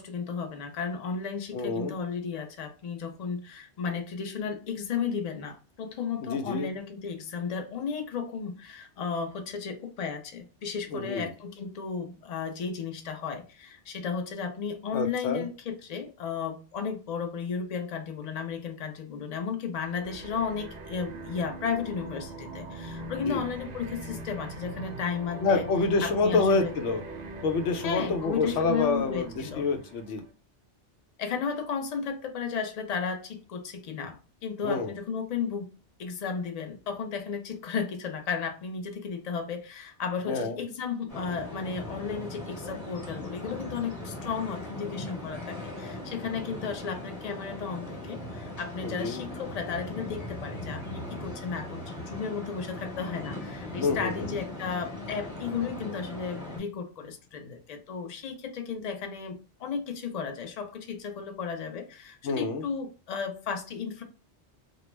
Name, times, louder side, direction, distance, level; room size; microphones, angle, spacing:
voice 1, 0.0-25.6 26.0-26.7 27.8-29.7 31.2-35.7 36.0-64.0, left 6 dB, 55° left, 0.4 m, -34 dB
voice 2, 1.5-2.0 6.2-6.7 10.9-11.3 14.9-15.5 23.2-23.4 25.4-27.0 27.4-30.2 34.6-34.9 40.3-40.6 48.8-49.2 53.8-54.3 62.2-62.6, left 4 dB, 90° left, 0.9 m, -27 dB
sound 1, 19.8-30.3, right 2 dB, 60° right, 0.4 m, -41 dB
sound 2, 41.1-56.6, left 1 dB, 35° left, 0.9 m, -39 dB
2.3 x 2.0 x 3.1 m
omnidirectional pair, 1.2 m